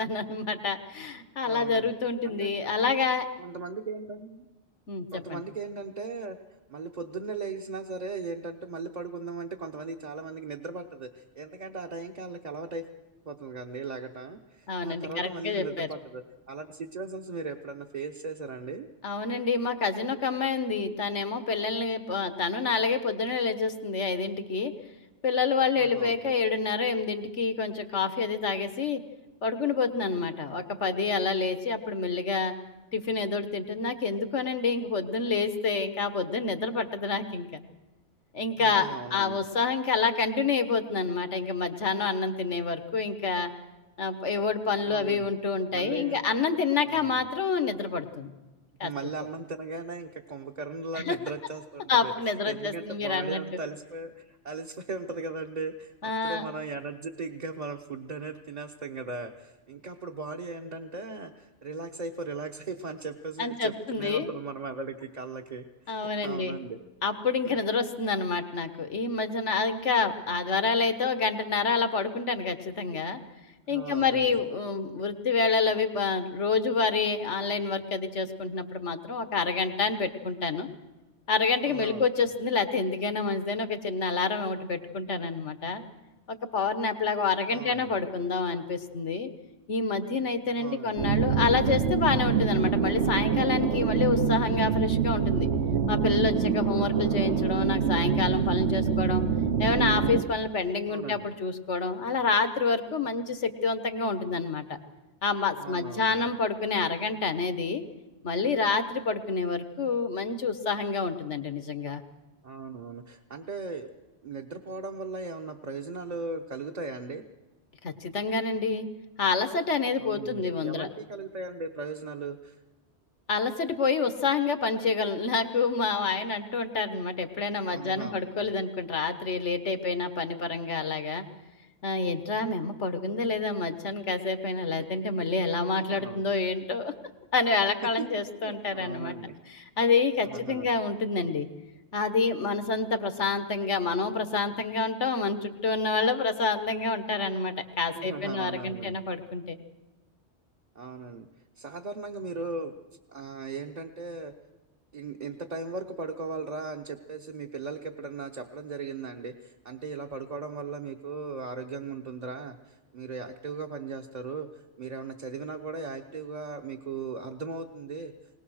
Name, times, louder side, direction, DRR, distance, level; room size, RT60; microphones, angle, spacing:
voice 1, 0.0-3.3 4.9-5.4 14.7-15.9 19.0-24.7 25.2-29.0 29.4-32.5 32.9-37.6 38.3-43.5 44.0-48.3 48.8-48.9 50.9-51.2 51.9-53.4 56.0-56.4 63.4-64.3 65.9-66.6 67.0-73.2 73.7-80.7 81.3-85.8 86.5-89.3 89.7-95.5 95.9-99.2 99.6-104.8 105.2-107.8 108.2-112.0 117.8-118.8 119.2-120.9 123.3-131.2 131.8-136.9 137.3-139.1 139.5-141.5 141.9-149.6, left 4 dB, 80° left, 9 dB, 1.7 m, -28 dB
voice 2, 1.4-1.9 2.2-2.5 3.4-4.4 5.1-6.4 6.7-12.9 13.2-18.9 25.8-26.4 38.6-39.4 44.8-45.3 45.7-46.3 46.9-47.2 48.8-52.1 52.4-66.8 67.4-67.6 73.7-74.4 81.7-82.0 87.5-88.0 90.6-91.0 100.8-101.3 105.6-106.3 112.4-113.9 114.2-117.2 120.0-122.6 127.7-128.5 134.8-135.1 135.9-136.3 138.3-139.4 140.2-140.7 147.9-149.0 150.7-151.3 151.6-152.7 153.1-154.3 154.9-168.1, right 4 dB, 40° right, 1 dB, 1.0 m, -38 dB
sound 1, 91.0-100.2, right 6 dB, 75° right, 1.4 m, -25 dB
21.0 x 19.0 x 6.4 m, 1.1 s
omnidirectional pair, 1.2 m